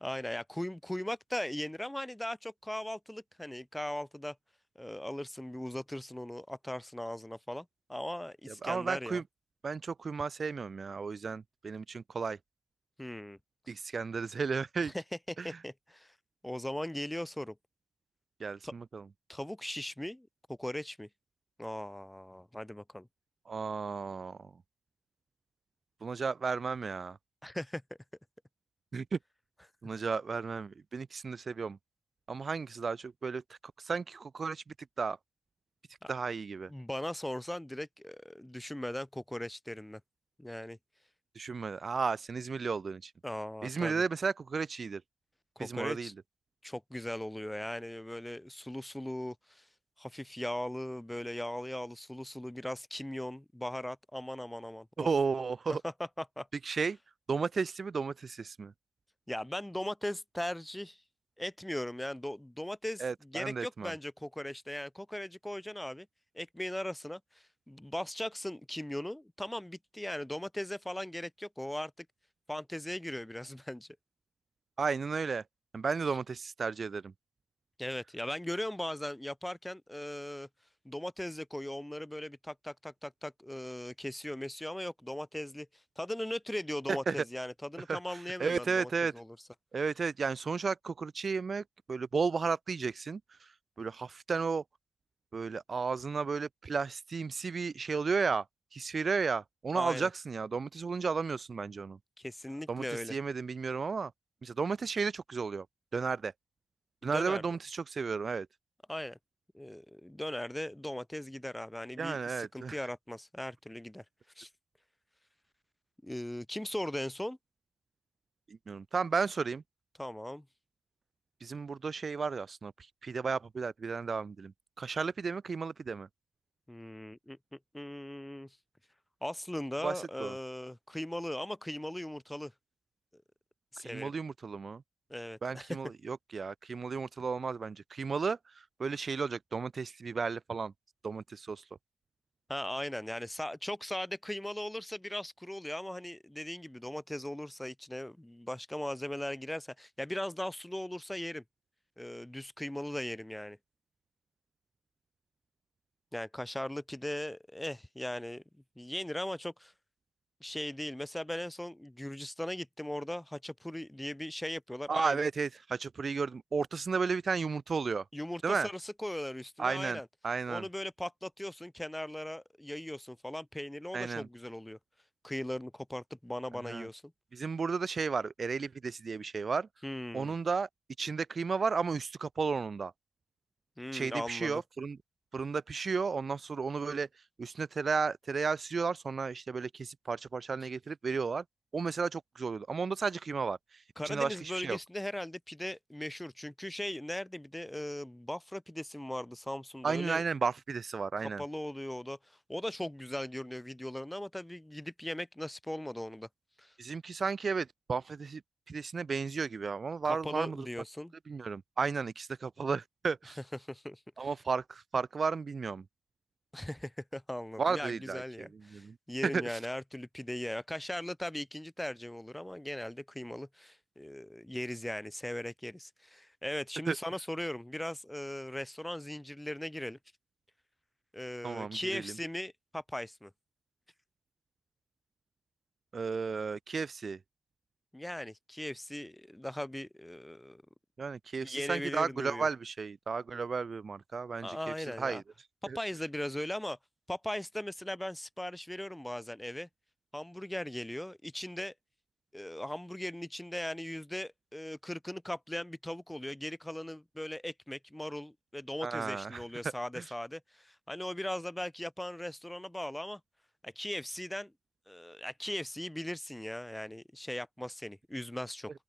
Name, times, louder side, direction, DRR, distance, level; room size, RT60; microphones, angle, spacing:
voice 1, 0.0-4.4 4.8-9.2 13.0-13.4 14.8-16.1 16.4-17.6 18.6-18.7 19.3-21.1 21.6-23.1 27.4-27.8 36.0-36.1 36.7-40.0 40.4-40.8 43.2-44.0 45.6-46.1 46.6-49.6 50.0-55.1 55.7-56.5 59.3-61.0 61.4-66.1 66.3-72.1 72.5-73.9 77.8-80.5 80.8-85.7 86.0-89.3 99.7-100.1 102.2-103.1 107.0-107.5 108.9-109.2 109.5-114.0 114.4-114.5 116.0-117.4 120.0-120.4 126.7-128.6 129.2-132.5 133.1-133.2 133.7-134.1 135.1-135.8 142.5-151.4 152.0-153.6 156.1-158.4 158.8-159.7 160.4-165.3 168.1-170.1 170.5-174.8 175.2-177.0 179.8-180.3 183.8-184.6 194.0-200.2 201.2-206.3 206.6-206.7 210.0-211.1 213.7-214.3 216.5-230.0 231.1-233.3 237.9-240.6 241.4-242.5 244.4-245.2 245.6-246.8 247.1-249.7 250.1-251.7 252.3-263.2 263.6-264.5 264.9-268.7, left 1 dB, 5° left, 1.1 m, -39 dB
voice 2, 8.5-9.2 9.6-12.4 13.7-14.9 15.4-15.6 18.4-19.0 23.5-24.5 26.0-27.2 28.9-29.2 29.8-31.8 32.3-34.6 35.0-35.2 36.1-36.7 41.4-43.1 43.6-45.0 45.6-46.1 55.0-55.8 56.6-57.0 57.3-58.7 63.0-63.9 74.8-75.4 75.7-77.1 86.9-87.2 87.9-89.1 89.7-93.5 93.8-94.6 95.3-98.4 98.7-102.0 102.7-104.1 104.4-105.7 105.9-106.3 107.0-108.5 112.0-112.8 118.5-119.6 121.4-126.1 129.8-130.3 133.8-134.8 135.4-140.7 141.0-141.6 164.9-168.0 168.4-168.7 169.6-170.7 173.9-174.3 176.7-176.9 177.3-179.7 180.1-180.7 181.0-182.9 183.9-185.0 185.3-187.1 187.4-191.4 191.7-194.8 199.8-201.4 206.8-208.4 208.7-210.7 211.3-213.4 214.2-215.8 217.6-218.9 219.2-219.6 226.9-227.0 231.4-232.1 235.9-237.2 241.0-245.2 245.7-245.8 258.8-259.4 259.9-260.0, right 5 dB, 30° right, 0.8 m, -33 dB
open air
wide cardioid pair, 180°, 0 cm